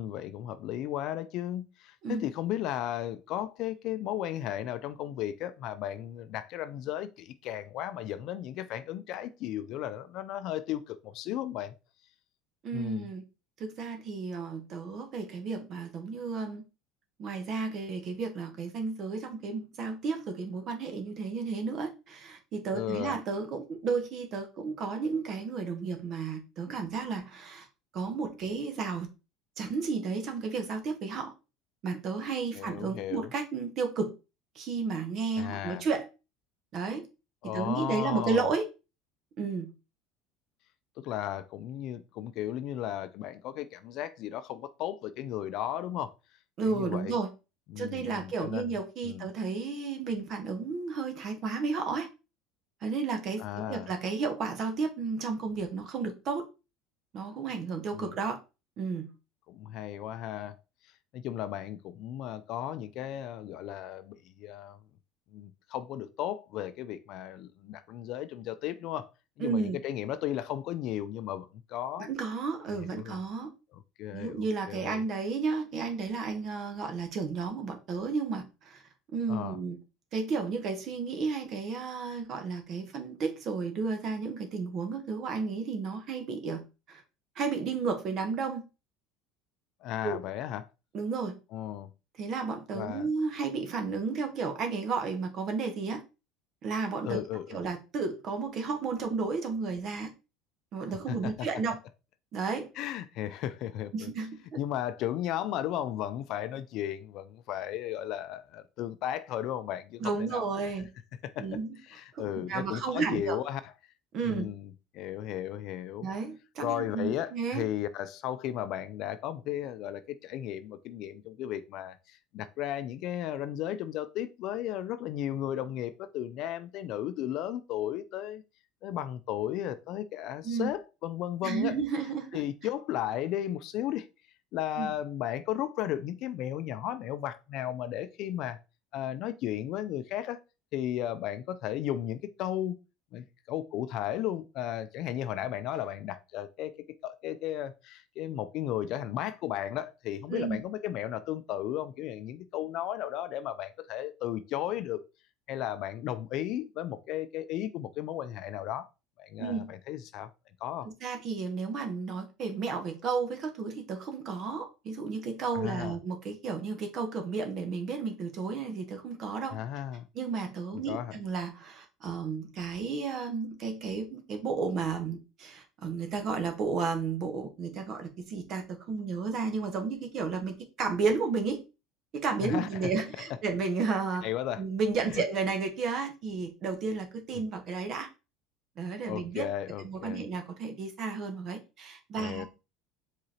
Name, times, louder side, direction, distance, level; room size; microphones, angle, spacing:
voice 1, 0.0-11.7 12.7-13.1 22.7-23.2 32.6-33.3 35.4-35.8 37.4-38.5 41.0-46.1 46.6-47.1 47.7-48.8 49.0-49.3 53.4-53.9 57.9-58.1 59.5-60.6 61.1-64.8 65.3-69.1 69.4-72.1 72.9-73.2 73.7-75.0 79.3-79.6 89.8-90.7 91.5-91.9 92.7-93.1 97.0-97.6 101.1-101.5 102.8-104.1 104.6-110.4 111.2-111.5 111.9-113.6 114.2-116.1 116.6-128.4 128.8-131.7 132.3-134.1 134.5-138.6 138.9-140.4 140.7-142.8 143.1-146.7 147.0-155.0 155.5-158.9 159.2-160.3 160.6-160.9 165.5-166.0 169.5-170.1 170.7-171.2 182.4-182.9 184.2-184.6 185.1-185.2 189.1-190.2 192.2-192.4, left 12 dB, 60° left, 0.4 m, -35 dB
voice 2, 12.6-13.2 13.6-16.6 17.2-27.7 27.9-29.1 29.6-31.3 31.8-34.1 34.5-36.1 36.7-37.1 37.5-38.7 39.4-39.7 46.6-47.3 47.8-52.1 52.8-56.5 57.1-58.4 58.8-59.1 69.4-69.8 72.0-73.5 74.1-78.8 79.1-79.8 80.1-87.0 87.3-88.6 90.0-90.2 90.9-91.4 92.2-96.0 96.6-97.2 97.5-100.1 100.7-101.8 102.3-102.7 103.9-104.4 110.0-110.9 111.4-111.8 112.1-113.4 114.1-114.5 116.0-117.6 130.4-130.7 131.4-132.5 134.8-134.9 150.3-150.6 159.4-159.7 160.8-169.6 170.1-181.6 182.1-184.2 184.6-188.1 188.8-189.5 189.8-192.5, right 4 dB, 50° right, 1.1 m, -33 dB
4.8 x 3.8 x 2.9 m
hypercardioid pair, 85°, 0 cm